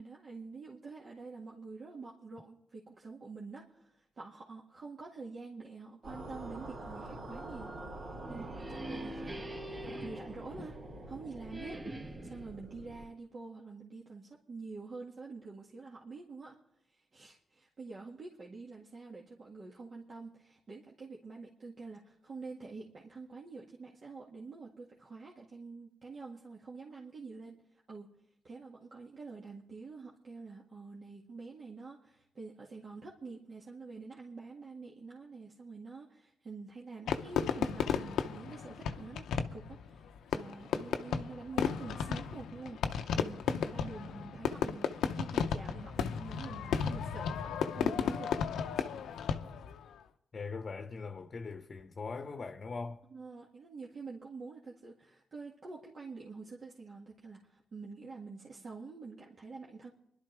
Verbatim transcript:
Đó, à, ví dụ thế ở đây là mọi người rất là bận rộn vì cuộc sống của mình đó, và họ không có thời gian để họ quan tâm đến việc của người khác quá nhiều. Nên họ chọn người khác. Vì rảnh rỗi mà, không gì làm hết. Xong rồi mình đi ra đi vô, hoặc là mình đi tần suất nhiều hơn so với bình thường một xíu là họ biết luôn á. Bây giờ không biết phải đi làm sao để cho mọi người không quan tâm đến cả cái việc mà mẹ tôi kêu là không nên thể hiện bản thân quá nhiều trên mạng xã hội, đến mức mà tôi phải khóa cả trang cá nhân, xong rồi không dám đăng cái gì lên. Ừ, thế mà vẫn có những cái lời đàm tiếu họ kêu là ờ này con bé này nó về ở Sài Gòn thất nghiệp nè, xong nó về để nó ăn bám ba mẹ nó nè, xong rồi nó hay làm cái những cái sở thích của nó nó khổ cực á. Trời ơi, nó đánh giá mình xíu một luôn. Nghe có vẻ như là một cái điều phiền toái với bạn đúng không? Ờ, ý là nhiều khi mình cũng muốn là thật sự tôi có một cái quan điểm hồi xưa tôi Sài Gòn tôi kêu là mình nghĩ là mình sẽ sống, mình cảm thấy là bản thân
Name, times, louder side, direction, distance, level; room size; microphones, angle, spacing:
voice 1, 0.0-7.7 8.0-10.8 11.1-11.8 12.0-16.6 16.9-27.6 27.9-28.1 28.4-42.8 43.1-47.4 47.7-48.3 48.7-48.8 53.1-59.9, right 4 dB, 55° right, 1.9 m, -47 dB
sound 1, 6.0-13.1, right 1 dB, 75° right, 4.3 m, -46 dB
sound 2, 8.0-11.0 11.5-12.5, right 1 dB, 35° right, 1.7 m, -44 dB
Fireworks, 37.1-49.8, left 7 dB, 90° left, 0.6 m, -34 dB
voice 2, 50.3-53.0, left 4 dB, 50° left, 0.8 m, -41 dB
24.0 x 11.5 x 3.4 m
supercardioid pair, 50°, 0 cm